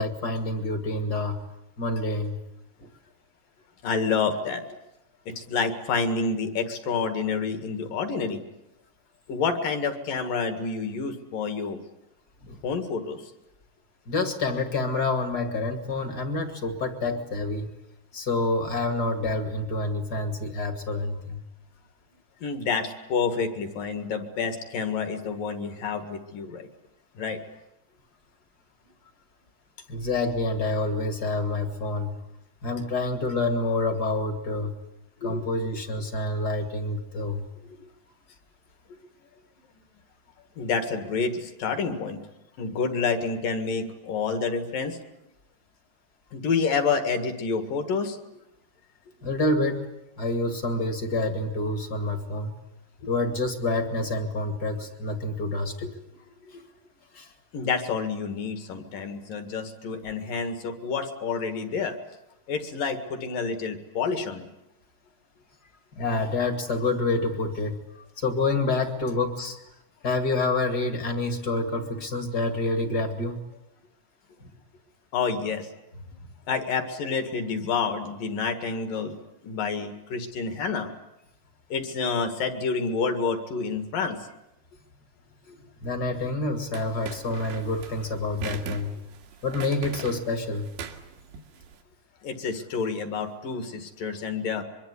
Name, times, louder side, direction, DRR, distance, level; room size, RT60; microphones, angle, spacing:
voice 1, 0.0-1.4 1.8-2.4 2.8-2.9 12.4-12.6 14.1-17.7 18.1-21.4 29.9-32.2 32.6-34.7 35.2-37.5 49.2-49.8 50.2-52.5 53.1-55.9 57.1-57.3 65.9-69.6 70.0-73.4 74.4-74.5 85.8-88.9 89.4-90.7 93.8-93.9, left 2 dB, 30° left, 8 dB, 1.9 m, -27 dB
voice 2, 3.8-4.6 5.3-8.4 9.3-11.8 12.6-13.2 22.4-26.7 27.2-27.4 35.2-35.5 40.6-42.2 42.6-45.0 46.3-48.2 55.8-55.9 57.5-62.0 62.5-64.5 75.1-75.7 76.5-79.2 79.4-80.9 81.7-84.2 85.5-85.6 92.2-94.6, left 5 dB, 55° left, 8 dB, 3.2 m, -28 dB
sound 1, 86.7-91.8, right 7 dB, 85° right, 4.0 m, -41 dB
25.0 x 23.5 x 9.7 m, 0.86 s
omnidirectional pair, 5.0 m